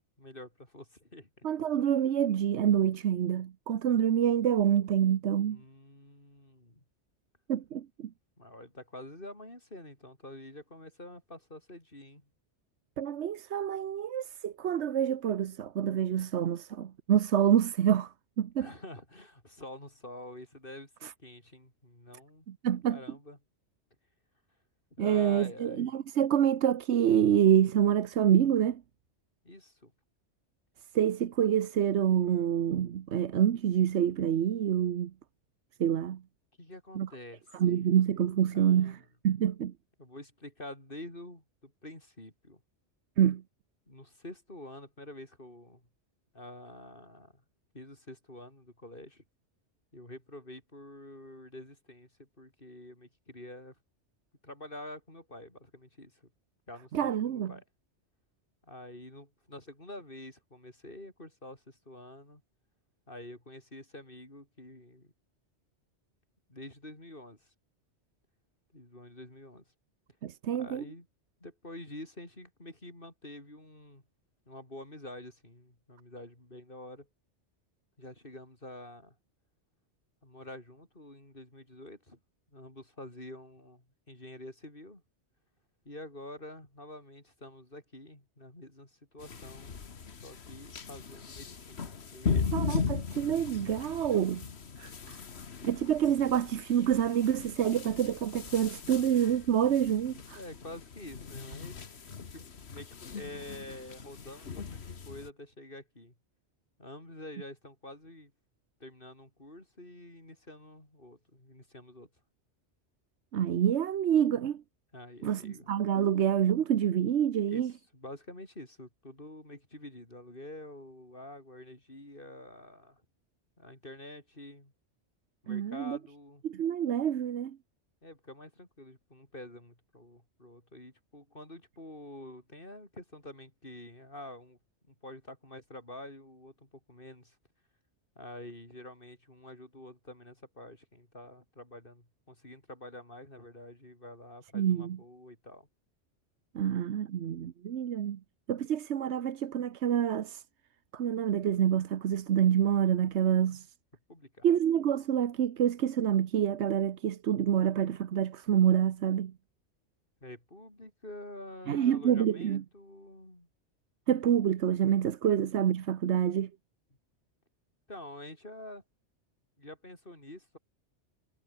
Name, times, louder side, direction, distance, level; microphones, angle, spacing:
voice 1, 0.2-1.4 1.8-1.9 5.5-6.8 8.4-12.3 18.6-22.5 22.9-23.4 25.0-25.9 29.4-29.9 36.6-37.7 38.5-39.0 40.0-42.6 43.9-45.9 46.3-47.4 47.7-49.2 49.9-53.8 54.4-56.3 56.7-57.6 58.6-62.4 63.1-65.1 66.5-67.5 68.7-69.6 70.5-71.1 71.4-74.0 74.5-77.1 78.0-79.2 80.2-82.2 82.5-85.0 85.9-89.7 90.2-92.5 100.3-101.8 102.3-106.1 106.8-108.3 108.8-112.1 114.9-115.8 117.5-123.0 123.6-124.7 125.4-126.4 128.0-134.6 134.9-137.4 138.2-145.7 154.1-154.5 160.2-163.5 167.9-168.8 169.6-170.6, left 1 dB, 50° left, 6.9 m, -48 dB
voice 2, 1.4-5.6 7.5-8.1 13.0-18.7 21.0-21.1 22.5-23.0 25.0-28.8 30.9-35.1 35.8-36.2 36.9-37.1 37.5-39.0 39.2-39.7 43.2-43.4 56.9-57.5 70.2-70.8 92.5-94.5 94.8-95.2 95.6-100.4 113.3-114.6 115.2-117.7 125.5-126.0 126.4-127.6 144.5-145.0 146.5-148.2 148.5-150.4 150.9-153.7 154.4-159.3 161.7-162.6 164.1-166.5, right 9 dB, 90° right, 1.1 m, -27 dB
sound 1, 89.2-105.3, left 5 dB, 70° left, 1.7 m, -38 dB
omnidirectional pair, 1.1 m